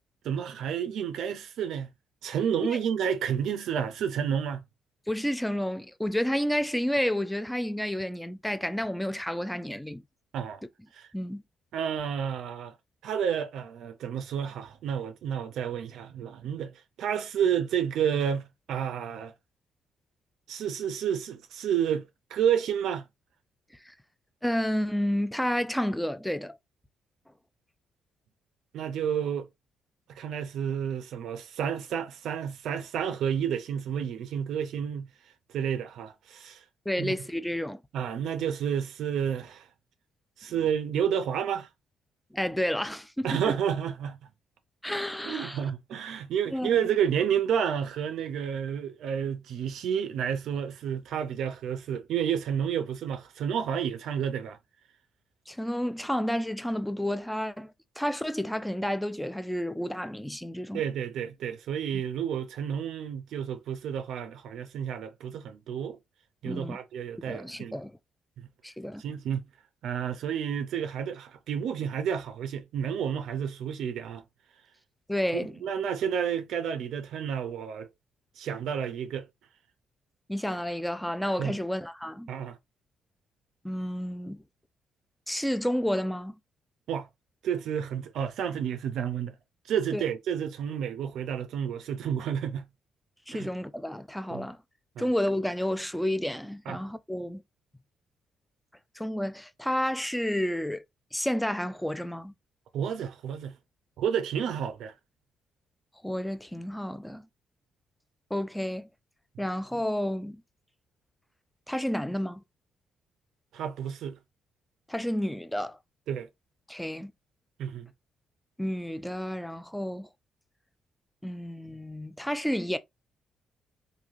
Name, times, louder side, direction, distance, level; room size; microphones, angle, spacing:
voice 1, 0.2-1.9 2.2-4.6 10.3-10.6 10.9-11.1 11.7-12.7 13.0-16.7 17.0-19.3 20.5-23.1 28.7-29.5 30.1-35.1 35.5-36.6 37.0-37.2 37.9-39.7 40.4-41.7 43.2-44.2 45.3-54.6 60.7-66.0 66.4-67.8 68.4-68.5 69.0-69.5 69.8-74.2 75.3-77.9 78.4-79.3 81.4-81.6 82.3-82.6 86.9-87.1 87.4-89.3 89.7-92.7 93.3-93.5 94.3-94.4 95.0-95.1 96.7-96.8 102.7-103.6 104.0-104.9 113.5-114.2 116.1-116.3 117.6-117.9, right 8 dB, 75° right, 0.5 m, -30 dB
voice 2, 5.1-10.0 11.1-11.4 23.9-24.0 24.4-26.6 36.9-37.8 42.3-43.5 44.8-45.6 46.5-46.7 55.5-60.8 61.9-62.0 66.4-66.8 67.3-68.0 68.6-69.0 75.1-75.6 80.3-82.3 83.6-84.4 85.3-86.4 89.9-90.0 93.3-94.6 95.0-97.4 99.0-100.8 101.1-102.3 106.0-107.3 108.3-108.9 109.4-110.4 111.7-112.4 114.9-115.8 116.7-117.1 118.6-120.1 121.2-122.8, equal, 5° left, 0.4 m, -30 dB
3.1 x 2.5 x 2.4 m
cardioid pair, 90°, 0 cm